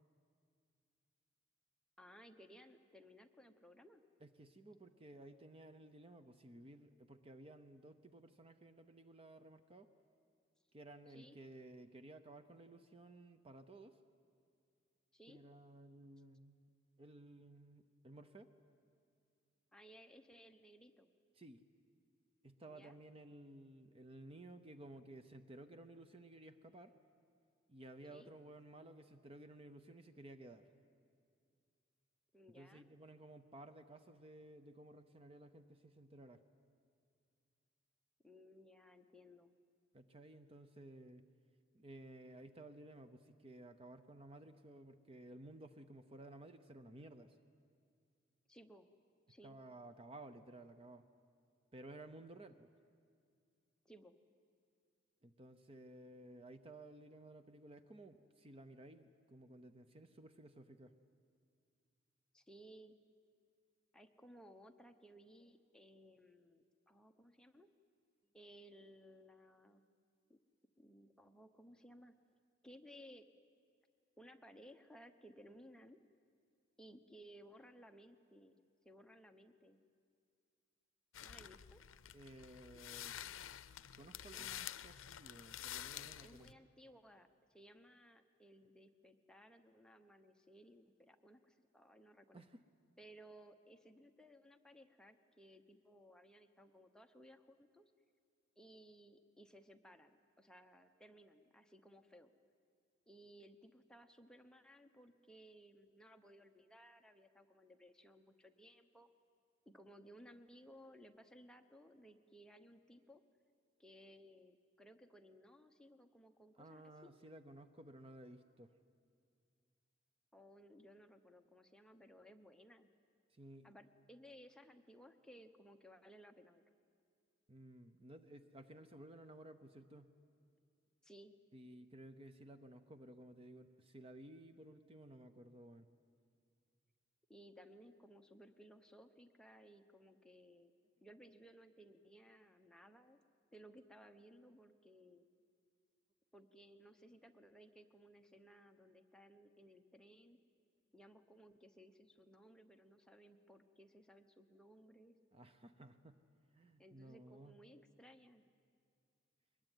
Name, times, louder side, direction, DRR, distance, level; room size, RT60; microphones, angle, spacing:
voice 1, 2.0-4.0 11.1-11.4 15.1-15.4 19.7-21.1 22.7-23.0 28.1-28.3 32.3-32.9 38.2-39.5 48.5-48.9 49.3-49.6 53.8-54.1 62.3-63.0 63.9-67.7 68.3-69.8 70.3-70.4 70.8-72.1 72.6-73.3 74.2-76.0 76.8-78.6 78.8-79.8 81.2-81.8 84.3-84.5 86.2-92.4 93.0-97.8 98.6-102.3 103.1-109.1 109.7-113.2 113.8-117.1 120.3-122.9 123.6-126.6 131.0-131.4 137.3-140.7 141.0-143.2 143.5-145.2 146.3-150.4 150.9-155.2 156.8-158.4, equal, 5° left, 5 dB, 0.9 m, -61 dB
voice 2, 4.2-9.9 10.7-14.0 15.3-16.6 17.0-18.5 21.3-21.6 22.4-26.9 27.7-30.7 32.6-36.4 39.9-41.3 41.7-47.4 49.4-51.0 51.7-52.7 55.2-60.9 82.1-83.2 84.0-86.6 92.3-92.6 116.6-118.7 123.3-123.7 127.5-130.1 131.5-135.9 155.3-156.2 156.5-157.6, right 1 dB, 30° right, 9 dB, 0.7 m, -56 dB
sound 1, 81.1-86.5, left 11 dB, 85° left, 0.5 m, -49 dB
22.5 x 20.5 x 9.1 m, 2.3 s
head